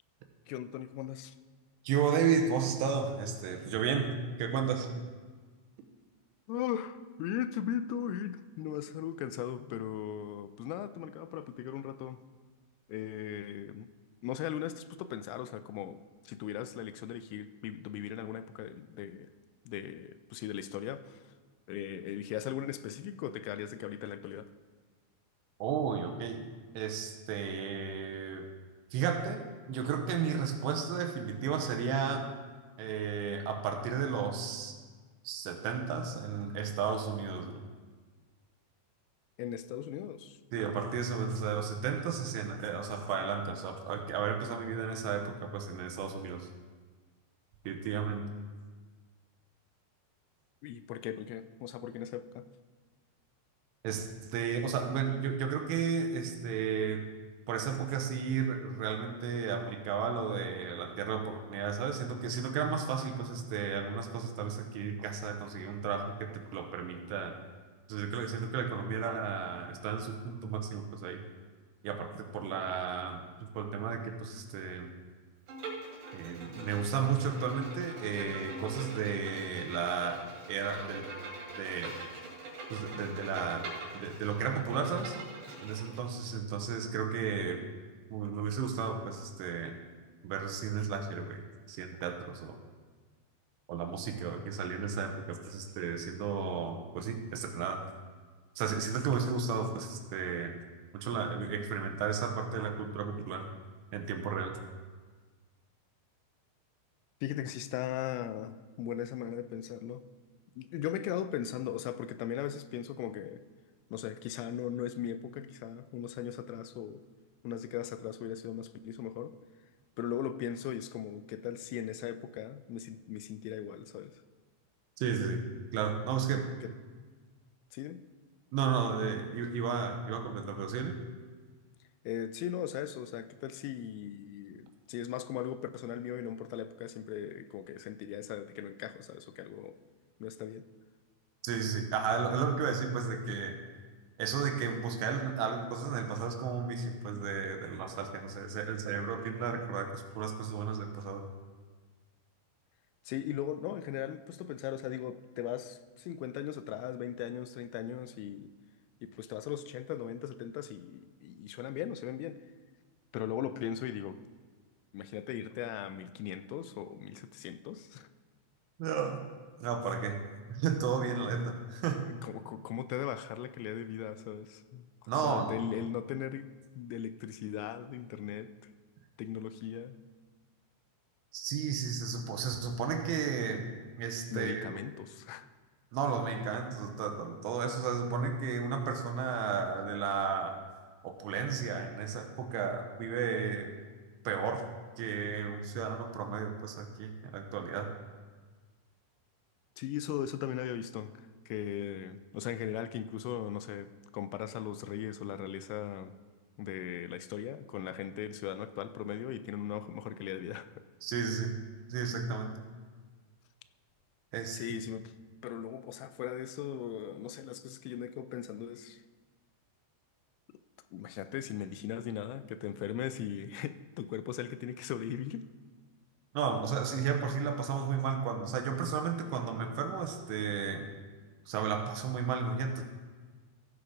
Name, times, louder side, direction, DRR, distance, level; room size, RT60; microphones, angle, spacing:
voice 1, 0.5-1.4 6.5-12.2 12.9-13.9 14.2-16.0 16.3-19.3 19.7-21.2 21.7-24.5 39.4-40.4 50.6-52.5 107.2-110.0 110.6-113.4 113.9-117.0 117.4-119.3 120.0-124.1 126.3-126.7 127.7-128.0 132.1-139.8 140.2-140.6 153.1-158.5 159.0-162.4 163.1-164.2 164.9-168.1 171.4-171.5 172.0-174.9 175.2-176.5 176.8-178.5 179.2-180.0 184.3-185.5 199.8-206.2 206.6-210.8 214.5-215.1 215.4-219.0 220.9-225.5, left 10 dB, 85° left, 13 dB, 3.1 m, -38 dB
voice 2, 1.8-4.1 4.4-4.9 25.6-26.4 26.7-28.5 28.9-32.3 32.8-34.8 35.2-37.6 40.5-46.5 47.6-48.2 53.8-57.1 57.5-67.4 67.9-71.2 71.8-73.2 73.5-74.9 76.1-81.1 81.6-81.9 82.7-83.7 83.9-85.2 85.6-87.7 88.1-89.8 90.2-91.4 91.7-92.6 93.7-97.9 98.6-100.6 100.9-103.5 103.9-104.5 125.0-125.4 125.7-126.5 128.5-131.0 141.4-143.6 144.2-151.3 168.8-169.3 169.6-172.1 175.1-175.6 181.3-183.7 184.0-184.8 185.9-190.6 191.0-193.7 194.2-194.7 195.0-197.9 211.0-211.6 211.9-212.6 214.3-214.8 226.3-230.9 231.5-232.8, right 6 dB, 80° right, 4 dB, 3.3 m, -33 dB
Bowed string instrument, 75.5-86.0, right 2 dB, 65° right, 4.0 m, -43 dB
15.5 x 6.5 x 4.9 m, 1.4 s
omnidirectional pair, 5.7 m